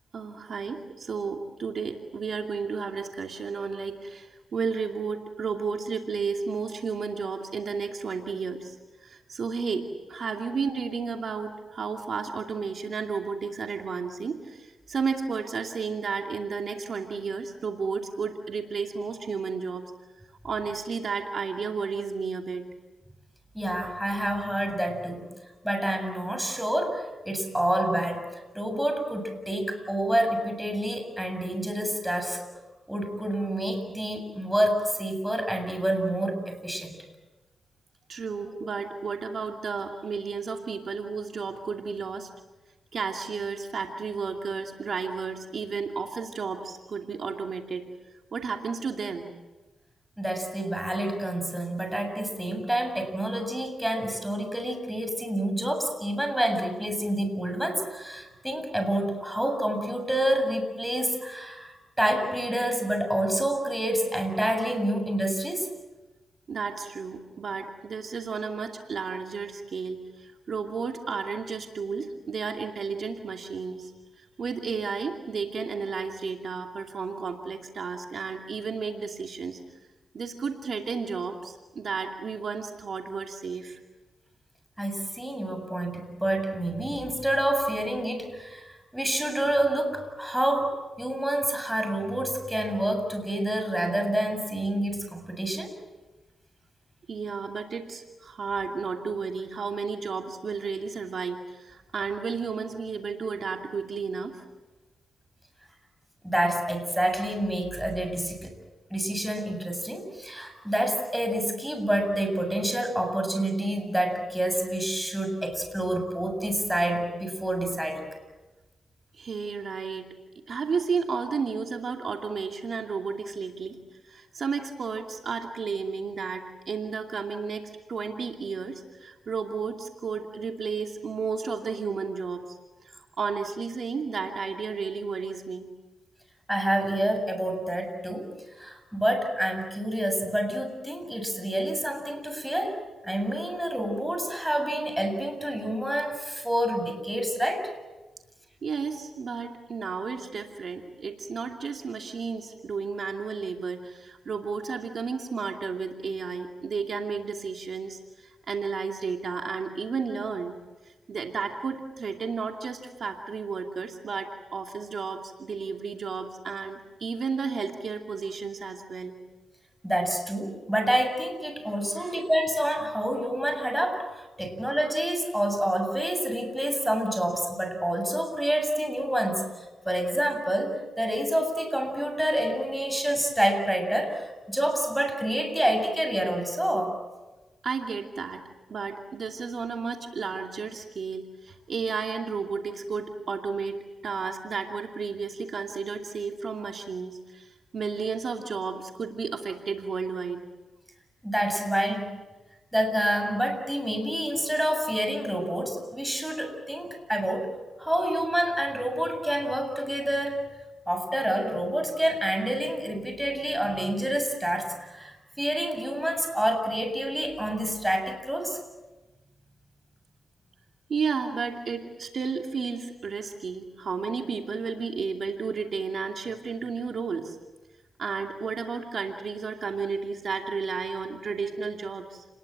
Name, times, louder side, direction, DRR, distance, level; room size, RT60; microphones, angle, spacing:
voice 1, 0.1-19.8 20.4-22.7 38.1-42.3 42.9-47.9 48.3-49.3 66.5-73.9 74.2-79.6 80.1-83.8 97.1-104.4 119.1-120.1 120.5-123.8 124.0-135.7 148.6-160.5 161.1-169.2 171.9-172.1 174.4-174.5 187.6-188.4 188.7-200.4 220.9-227.4 228.0-232.2, right 5 dB, 60° right, 3 dB, 2.5 m, -32 dB
voice 2, 23.5-25.3 25.6-32.4 32.9-37.0 38.4-38.5 50.2-65.7 84.8-95.7 106.2-108.5 108.9-118.1 136.5-147.7 169.8-187.0 201.2-202.2 202.7-207.5 207.8-210.4 210.9-218.6, right 1 dB, 5° right, 5 dB, 7.6 m, -28 dB
30.0 x 21.0 x 7.8 m, 1.2 s
cardioid pair, 60°, 0 cm